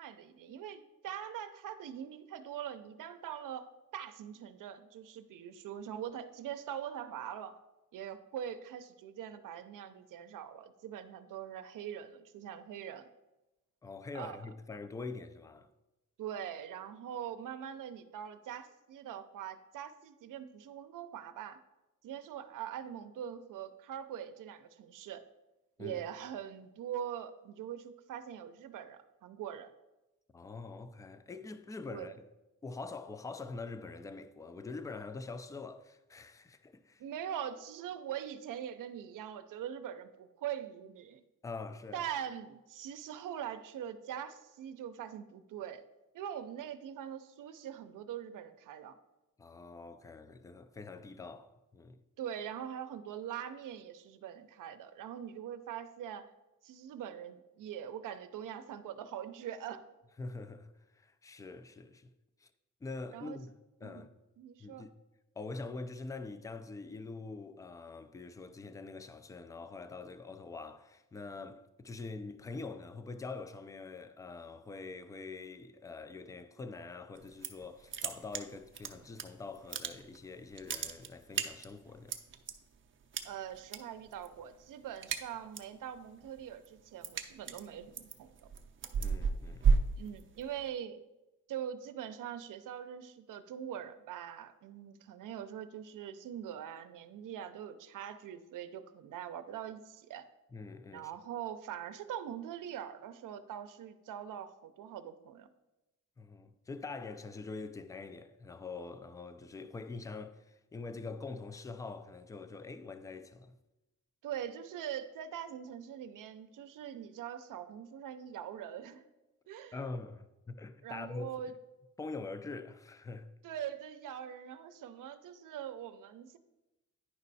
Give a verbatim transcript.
快的一点，因为加拿大它的移民太多了，你一旦到了大型城镇，就是比如说像渥太，即便是到渥太华了，也会开始逐渐的白人量就减少了，基本上都是黑人了，出现了黑人。哦，黑人还反而多一点是吧？对，然后慢慢的你到了加西的话，加西即便不是温哥华吧，即便是啊埃德蒙顿和 Calgary 这两个城市，也很多，你就会出发现有日本人、韩国人。哦 ，OK， 哎，日日本人，我好少我好少看到日本人在美国，我觉得日本人好像都消失了。没有，其实我以前也跟你一样，我觉得日本人不会移民啊，是。但其实后来去了加西就发现不对，因为我们那个地方的苏系很多都是日本人开的。哦 ，OK， 这个非常地道，嗯。对，然后还有很多拉面也是日本人开的，然后你就会发现，其实日本人也，我感觉东亚三国都好卷。是是是，那然后那嗯，你说。哦，我想问，就是那你这样子一路，呃，比如说之前在那个小镇，然后后来到这个奥特瓦，那就是你朋友呢，会不会交友上面，呃，会会呃有点困难啊，或者是说找不到一个非常志同道合的一些一些人来分享生活呢？呃，实话遇到过，基本上没到蒙特利尔之前，我基本都没什么朋友。嗯嗯嗯，因为。就基本上学校认识的中国人吧，嗯，可能有时候就是性格啊、年纪啊都有差距，所以就可能大家玩不到一起。嗯嗯。然后反而是到蒙特利尔的时候，倒是交到好多好多朋友。嗯，就是大一点城市就会简单一点，然后然后就是会印象，因为这个共同嗜好，可能就就哎玩在一起了。对，就是在大型城市里面，就是你知道小红书上一摇人。嗯。大家都蜂拥而至。对，就摇人，然后什么就是我们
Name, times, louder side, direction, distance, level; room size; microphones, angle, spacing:
voice 1, 0.0-7.6 7.9-13.1 14.1-14.5 16.2-21.6 22.0-25.2 25.8-29.7 31.9-32.1 37.0-41.2 41.9-45.8 46.1-49.0 52.2-56.3 56.6-59.8 63.1-63.4 63.8-64.1 64.4-64.8 83.2-88.5 90.0-91.0 91.5-100.3 100.9-105.5 114.2-119.0 119.5-119.8 120.8-121.5 123.4-126.4, right 9 dB, 80° right, 0.6 m, -43 dB
voice 2, 13.8-15.7 25.8-26.0 30.3-32.3 32.6-37.0 41.4-42.1 49.4-52.0 60.2-60.7 60.9-62.1 62.4-62.5 62.8-63.5 63.8-64.1 64.6-64.9 65.4-82.2 89.0-89.7 100.5-101.1 106.2-113.6 119.7-121.3 122.0-123.3, left 3 dB, 10° left, 0.3 m, -44 dB
sound 1, 77.2-77.7 77.9-79.2 79.6-80.2 80.5-82.5 83.1-83.8 84.1-84.4 84.7-85.8 86.2-90.7, right 5 dB, 40° right, 0.6 m, -32 dB
9.9 x 5.4 x 4.1 m
wide cardioid pair, 160°, 31 cm